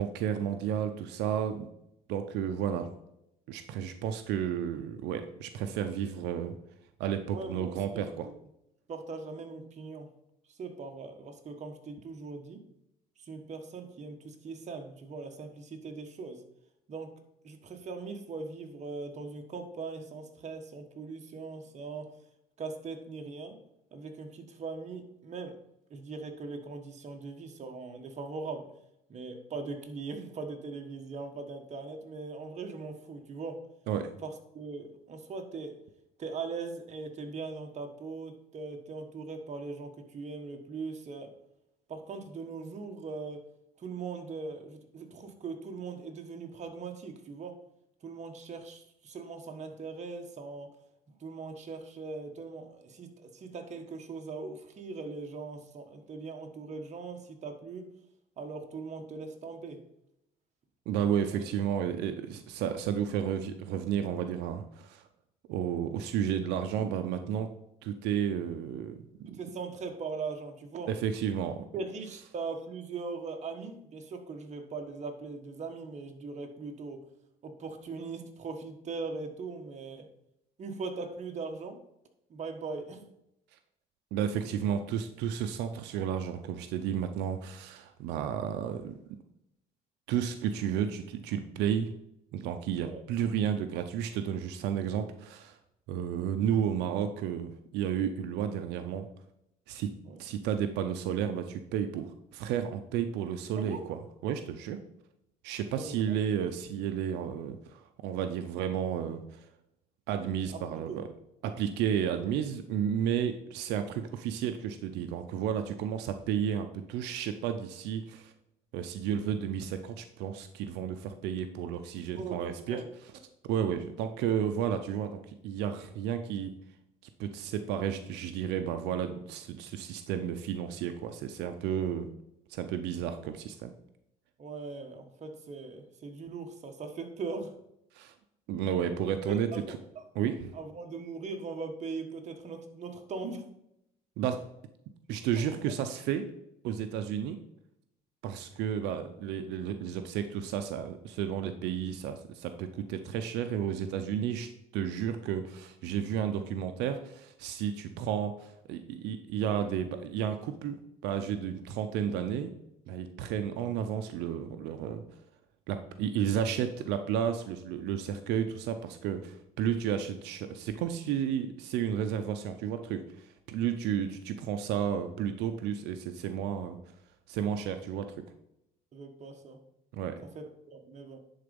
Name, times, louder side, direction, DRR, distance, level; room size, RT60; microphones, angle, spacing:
voice 1, 0.0-1.7 2.1-2.9 3.5-6.6 7.0-8.3 33.9-34.1 60.9-65.1 65.5-67.5 67.8-68.9 69.2-69.4 70.9-71.7 84.1-89.2 90.1-92.0 92.3-95.6 95.9-99.1 99.7-104.8 105.4-109.5 110.1-111.0 111.4-118.3 118.7-122.8 123.4-126.6 127.2-132.1 132.5-133.7 137.9-138.1 138.5-139.8 140.2-140.5 144.2-144.4 145.1-146.3 146.6-147.4 148.2-162.5 162.9-165.0 165.7-176.8 177.3-178.2 179.9-180.2, right 9 dB, 90° right, 7 dB, 0.6 m, -32 dB
voice 2, 7.3-8.0 8.9-10.1 10.5-12.6 13.2-16.4 16.9-17.2 17.4-22.1 22.6-23.6 23.9-25.6 25.9-28.7 29.1-33.6 34.2-35.8 36.2-41.3 41.9-43.5 43.8-47.6 48.0-50.7 51.1-57.9 58.4-59.8 61.3-61.4 69.2-70.9 71.7-77.1 77.4-80.1 80.6-81.8 82.3-83.1 84.3-84.7 92.8-93.0 100.0-100.2 103.6-103.9 105.7-106.0 110.7-111.0 122.1-122.9 134.4-137.5 139.3-140.0 140.5-143.5 145.4-145.5 178.9-179.6 180.3-181.2, right 4 dB, 45° right, 4 dB, 1.3 m, -40 dB
10.0 x 4.0 x 5.3 m, 0.80 s
cardioid pair, 110°, 17 cm